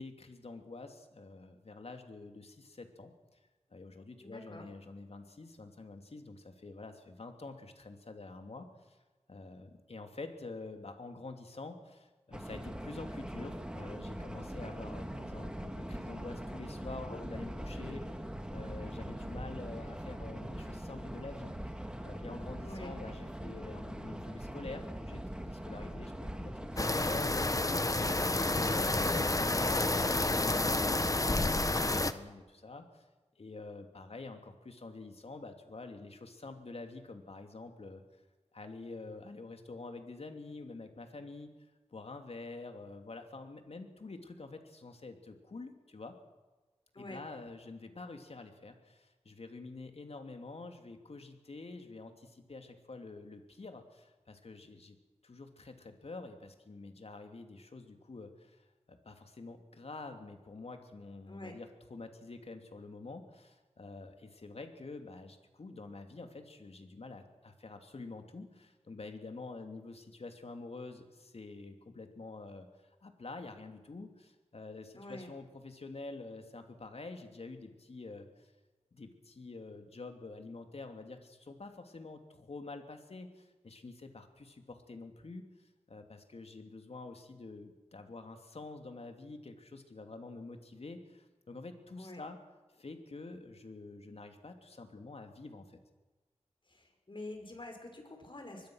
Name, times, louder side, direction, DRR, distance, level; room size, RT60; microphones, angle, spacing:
voice 1, 0.0-3.4 3.7-9.0 9.3-18.2 18.5-21.8 22.0-27.4 27.8-29.2 29.6-33.0 33.4-38.0 38.5-41.5 41.9-46.2 47.0-55.0 55.2-78.5 78.9-85.5 85.9-92.4 92.7-95.8, left 3 dB, 65° left, 5 dB, 2.9 m, -47 dB
voice 2, 4.2-4.7 22.6-23.0 46.9-47.2 61.3-61.5 74.9-75.3 92.0-92.2 96.7-98.7, left 2 dB, 45° left, 4 dB, 5.7 m, -47 dB
sound 1, 12.3-27.1, equal, 10° right, 2.4 m, -42 dB
sound 2, 26.8-32.1, left 2 dB, 30° left, 1.3 m, -29 dB
24.5 x 20.5 x 6.4 m, 1.2 s
wide cardioid pair, 65°, 11 cm